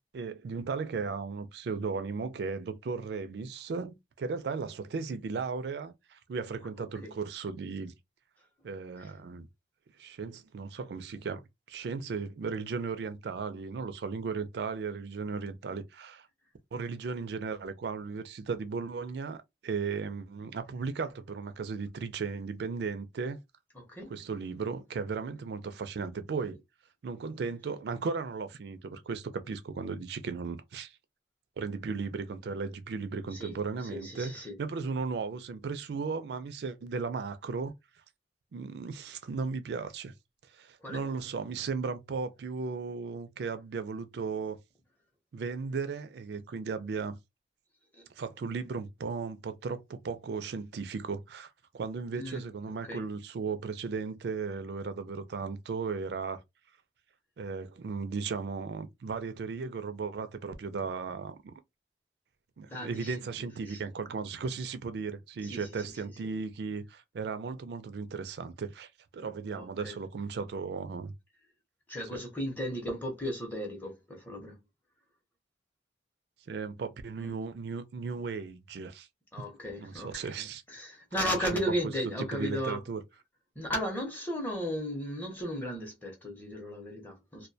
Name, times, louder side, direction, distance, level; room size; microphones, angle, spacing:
voice 1, 0.1-7.9 8.6-9.5 10.0-16.3 16.7-23.4 24.1-26.6 27.0-31.0 31.6-37.7 38.5-40.1 40.5-44.6 45.3-47.1 48.2-56.4 57.4-61.6 62.6-71.1 72.1-72.2 76.5-79.1 79.8-80.6 81.2-81.9 82.2-83.0, right 5 dB, 75° right, 0.4 m, -36 dB
voice 2, 23.8-24.1 33.3-33.5 33.9-34.5 40.8-41.0 47.9-48.0 52.2-52.4 52.9-53.0 62.7-63.8 65.4-65.7 69.6-70.0 71.9-74.6 77.2-77.3 79.3-80.3 80.7-82.8 83.6-87.5, equal, 10° left, 0.6 m, -35 dB
2.2 x 2.1 x 2.6 m
head